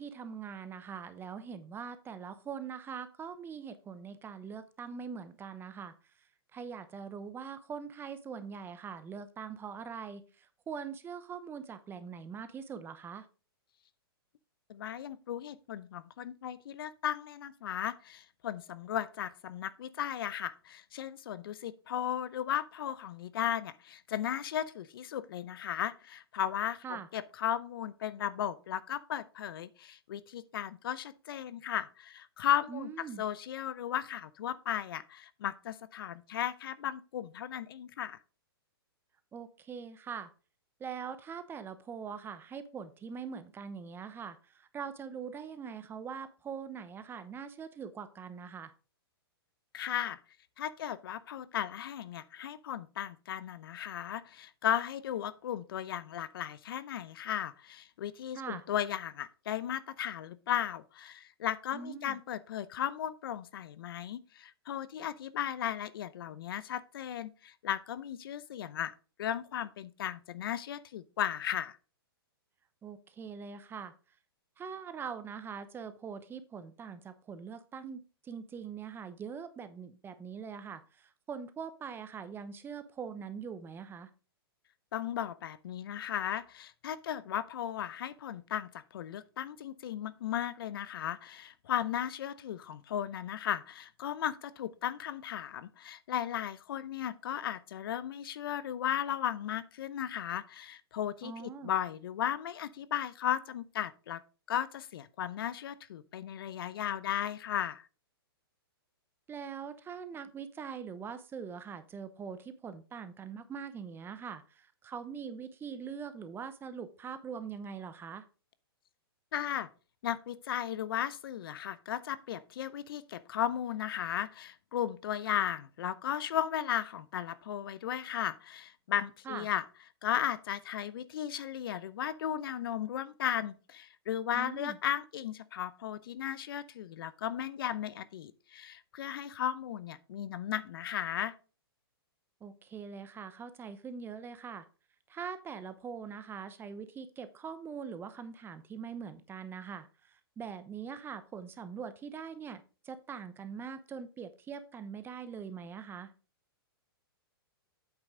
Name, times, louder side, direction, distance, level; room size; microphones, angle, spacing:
voice 1, 0.0-5.9 6.5-13.3 26.8-27.1 32.7-33.2 39.3-40.3 40.8-48.7 58.3-58.6 61.7-62.2 72.8-73.9 74.6-84.1 101.2-101.7 109.3-118.2 129.2-129.5 134.3-134.8 142.4-144.7 145.1-156.1, right 6 dB, 15° right, 0.9 m, -43 dB
voice 2, 14.7-32.9 33.2-38.2 49.7-50.2 50.6-68.9 69.2-71.8 84.9-104.2 104.5-107.9 119.3-119.7 120.0-129.6 130.0-141.3, left 10 dB, 65° left, 0.7 m, -35 dB
8.4 x 6.4 x 3.7 m
hypercardioid pair, 125°, 13 cm